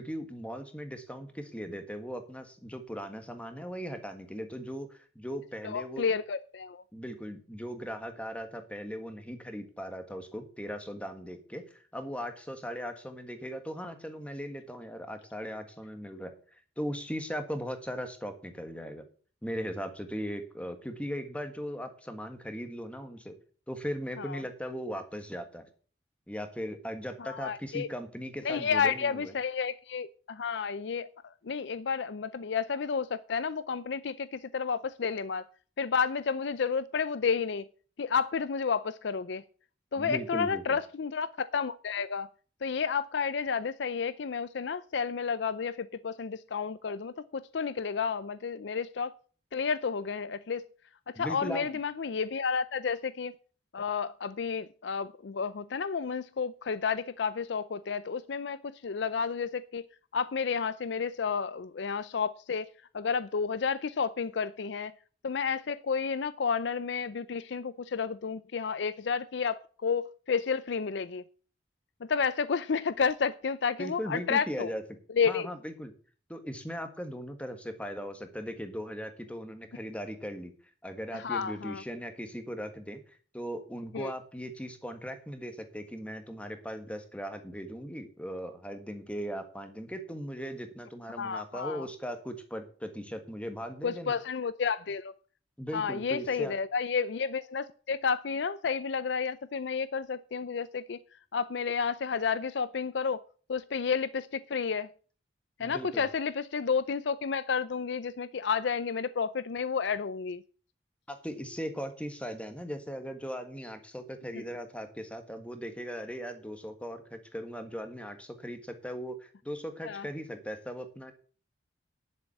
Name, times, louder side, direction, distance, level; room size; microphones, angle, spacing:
voice 1, 0.0-6.1 6.9-19.0 19.4-23.4 23.7-25.6 26.3-29.3 40.0-40.8 51.1-51.7 73.8-74.8 75.3-75.9 76.3-80.5 80.8-94.2 95.6-96.6 105.6-106.0 111.1-121.1, equal, 5° left, 1.6 m, -38 dB
voice 2, 5.6-6.8 24.2-24.4 27.2-27.9 28.4-35.5 35.8-37.7 38.0-39.4 39.9-42.3 42.6-49.1 49.5-50.7 51.1-53.3 53.7-59.9 60.1-62.7 62.9-64.9 65.2-71.2 72.0-74.7 75.1-75.5 81.1-81.8 83.9-84.1 91.2-91.9 93.8-95.1 95.7-101.0 101.3-103.2 103.5-104.9 105.6-110.4 114.3-114.4 119.8-120.1, left 6 dB, 65° left, 0.5 m, -31 dB
10.5 x 7.3 x 7.1 m
head